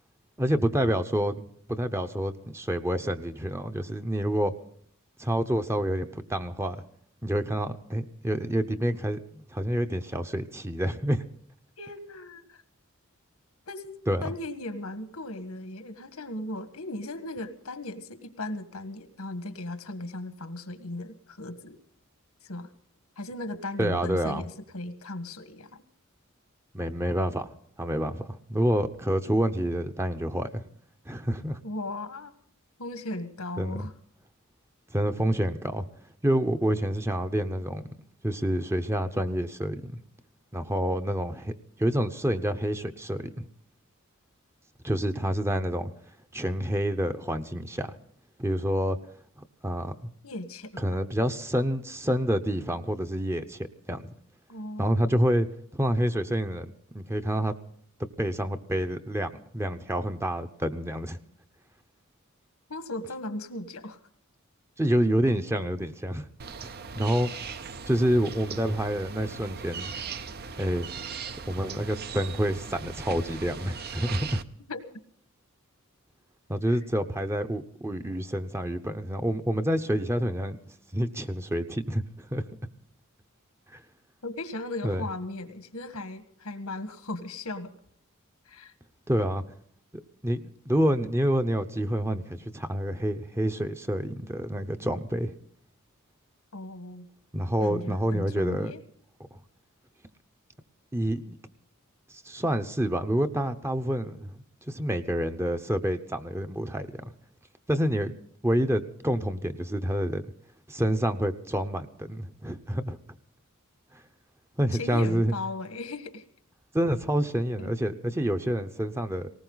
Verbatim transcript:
而且不代表说不代表说水不会渗进去哦，就是你如果操作稍微有点不当的话，你就会看到，哎，有有里面开始好像有一点小水汽在那边。天哪！但是对啊，单眼也蛮贵的耶。他这样如果，哎，你是那个单眼是一般的单眼，然后你再给他穿个像是防水衣的盒子，是吗？还是那个单对啊，眼本对啊，身也是可以抗水压的？没没办法，他没办法。如果壳出问题的单眼就坏了，哇，风险很高真的哦。真的风险很高。因为我我以前是想要练那种就是水下专业摄影，然后那种黑有一种摄影叫黑水摄影，就是它是在那种全黑的环境下，比如说呃夜潜吗？可能比较深深的地方，或者是夜潜这样子。然后哦，他就会，通常黑水摄影的人，你可以看到他的背上会背两两条很大的灯这样子，那什么蟑螂触角？就有有点像，有点像。然后就是我们在拍的那瞬间，哎，我们那个灯会闪的超级亮，然后就是只有拍在物物鱼身上、鱼本人身上。我们我们在水底下就很像是潜水艇，我可以想象那个对画面诶，其实还还蛮好笑的。对啊。你如果你如果你有机会的话，你可以去查那个黑黑水摄影的那个装备，哦，然后然后你感觉很会觉得专业。一算是吧，不过大大部分就是每个人的设备长得有点不太一样，但是你唯一的共同点就是他的人身上会装满灯，会很显眼像是包诶。真的超显眼的，而且而且有些人身上的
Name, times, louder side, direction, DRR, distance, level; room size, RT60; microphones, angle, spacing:
voice 1, 0.4-1.4 1.7-4.5 5.2-6.8 7.2-11.2 14.1-14.3 23.8-24.4 26.7-30.6 31.1-31.6 33.6-33.9 34.9-35.9 36.2-37.8 38.2-40.0 40.5-41.5 41.8-43.5 44.8-45.9 46.3-48.0 48.4-49.0 49.6-49.9 50.8-54.1 54.8-55.5 55.7-57.5 58.2-61.2 64.8-66.2 66.9-67.3 67.9-69.9 70.6-70.9 71.5-74.4 76.5-80.6 80.9-82.4 83.7-83.8 84.8-85.1 89.1-89.4 90.2-95.3 97.3-98.7 100.9-101.4 102.3-104.3 104.7-106.9 107.7-108.2 108.4-110.2 110.7-113.0 114.6-115.3 116.7-119.3, equal, 10° right, 8 dB, 0.8 m, -28 dB
voice 2, 11.8-12.6 13.7-21.8 22.4-22.7 23.2-25.8 31.6-32.3 32.8-33.9 50.2-50.8 54.5-55.0 62.7-64.0 74.7-74.8 76.6-76.8 84.2-87.7 88.4-88.7 96.5-97.1 97.6-98.8 114.7-116.2 117.6-117.7, left 2 dB, 85° left, 10 dB, 1.6 m, -37 dB
sound 1, 66.4-74.4, right 5 dB, 50° right, 0.7 m, -39 dB
19.0 x 19.0 x 4.0 m, 0.63 s
head